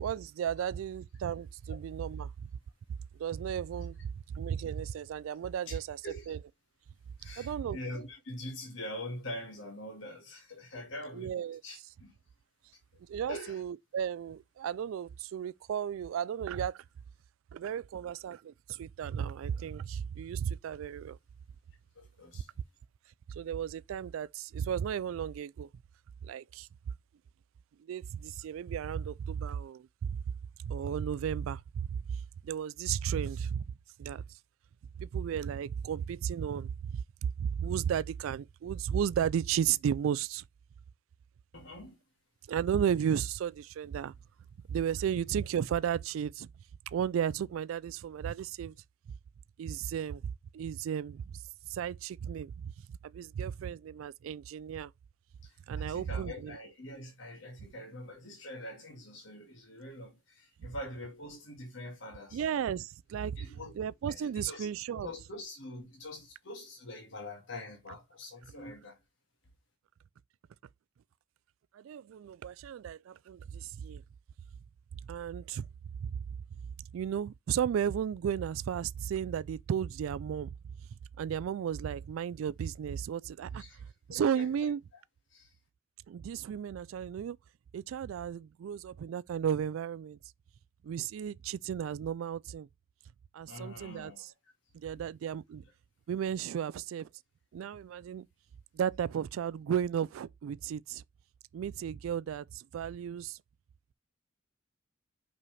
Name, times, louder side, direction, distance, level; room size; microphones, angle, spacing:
voice 1, 0.0-2.3 3.2-6.0 6.3-6.4 7.4-7.8 11.2-11.6 13.1-16.8 17.5-21.2 23.4-25.7 26.2-26.7 27.8-30.2 30.6-33.6 34.0-34.4 35.0-40.4 42.5-44.1 44.7-46.5 46.9-48.7 49.6-50.2 50.5-51.4 51.7-52.7 53.0-54.9 55.7-56.5 62.3-63.4 63.8-65.1 71.7-74.0 75.0-75.7 76.0-76.2 76.9-80.8 81.2-83.6 84.1-84.8 86.1-87.4 87.7-90.2 90.8-92.7 93.3-94.1 94.7-95.6 96.1-97.1 97.5-98.3 98.7-101.0 101.5-103.4, right 8 dB, 85° right, 0.3 m, -34 dB
voice 2, 5.7-6.4 7.2-12.2 12.7-12.8 13.3-13.6 21.9-22.5 41.5-42.0 55.4-62.4 63.4-63.7 64.1-69.0 83.5-83.8 84.1-85.0 85.3-85.6 93.5-94.3, left 1 dB, 70° left, 1.9 m, -44 dB
5.4 x 5.4 x 3.2 m
head